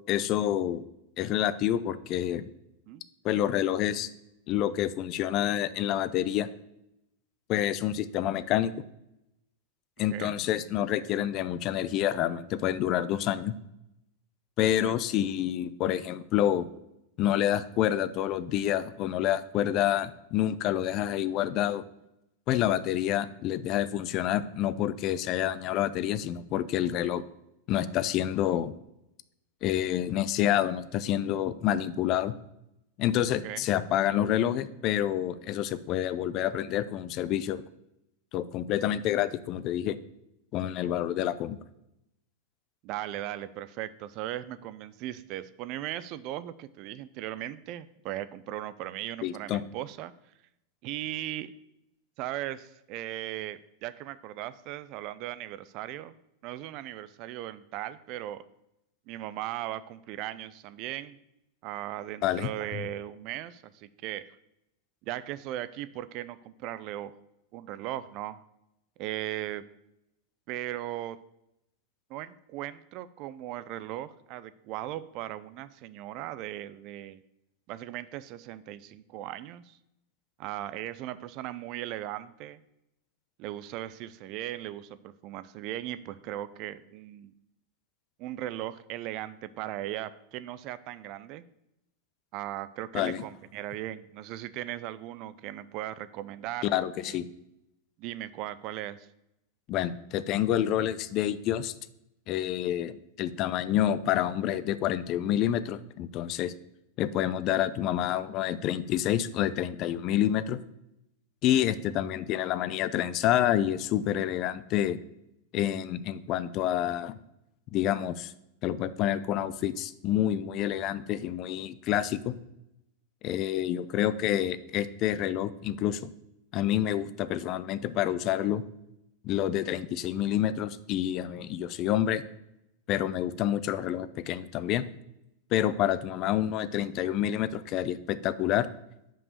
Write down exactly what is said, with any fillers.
Eso es relativo porque ¿Mm? pues los relojes, lo que funciona en la batería, pues es un sistema mecánico, Ok, entonces no requieren de mucha energía, realmente pueden durar dos años, pero si, por ejemplo, no le das cuerda todos los días o no le das cuerda nunca, lo dejas ahí guardado, pues la batería les deja de funcionar, no porque se haya dañado la batería, sino porque el reloj no está siendo eh, neceado, no está siendo manipulado. Entonces ok. se apagan los relojes, pero eso se puede volver a prender con un servicio to- completamente gratis, como te dije, con el valor de la compra. Dale, dale, perfecto. Sabes, me convenciste. Poneme esos dos, los que te dije anteriormente. Voy a comprar uno para mí y uno para Listo. mi esposa. Y, sabes, Eh, ya que me acordaste, hablando de aniversario, no es un aniversario en tal, pero mi mamá va a cumplir años también, ah, Vale. dentro de un mes. Así que, ya que estoy aquí, ¿por qué no comprarle o- un reloj, no? Eh, pero no encuentro como el reloj adecuado para una señora de, de básicamente sesenta y cinco años. Ah, ella es una persona muy elegante, le gusta vestirse bien, le gusta perfumarse bien y pues creo que un, un reloj elegante para ella que no sea tan grande, ah, creo que le Vale, conveniera bien. No sé si tienes alguno que me puedas recomendar. claro que sí. Dime cuál, cuál es. Bueno, te tengo el Rolex Datejust. Eh, el tamaño para hombres es de cuarenta y un milímetros, entonces le podemos dar a tu mamá uno de treinta y seis o de treinta y un milímetros. Y este también tiene la manilla trenzada y es súper elegante en, en cuanto a, digamos, que lo puedes poner con outfits muy, muy elegantes y muy clásicos. Eh, yo creo que este reloj, incluso a mí me gusta personalmente para usarlo, los de treinta y seis milímetros y a mí, y yo soy hombre, pero me gustan mucho los relojes pequeños también. Pero para tu mamá uno de treinta y un milímetros quedaría espectacular.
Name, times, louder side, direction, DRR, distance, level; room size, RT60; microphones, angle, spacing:
voice 1, 0.1-0.8 1.2-2.5 3.2-4.1 4.5-6.5 7.5-8.7 10.0-13.5 14.6-16.7 17.2-21.8 22.5-27.2 27.7-28.7 29.6-32.3 33.0-37.6 38.3-40.0 40.5-41.6 49.2-49.6 62.2-62.8 92.9-93.2 96.6-97.3 99.7-101.7 102.3-106.5 107.0-110.6 111.4-115.0 115.5-117.2 117.7-118.3 118.6-122.3 123.2-126.1 126.5-128.6 129.2-132.2 132.9-134.8 135.5-138.7, left 11 dB, 45° left, 15 dB, 0.5 m, -28 dB
voice 2, 33.3-33.6 42.8-50.1 50.8-51.5 52.2-56.2 56.4-58.4 59.1-61.2 61.6-64.4 65.0-67.1 67.5-68.4 69.0-69.7 70.5-71.2 72.1-77.2 77.7-79.8 80.4-82.6 83.4-87.3 88.2-91.4 92.3-96.7 97.1-97.2 98.0-99.1, right 13 dB, 50° right, 15 dB, 0.4 m, -38 dB
5.5 x 5.3 x 6.6 m, 0.84 s
hypercardioid pair, 100°, 0 cm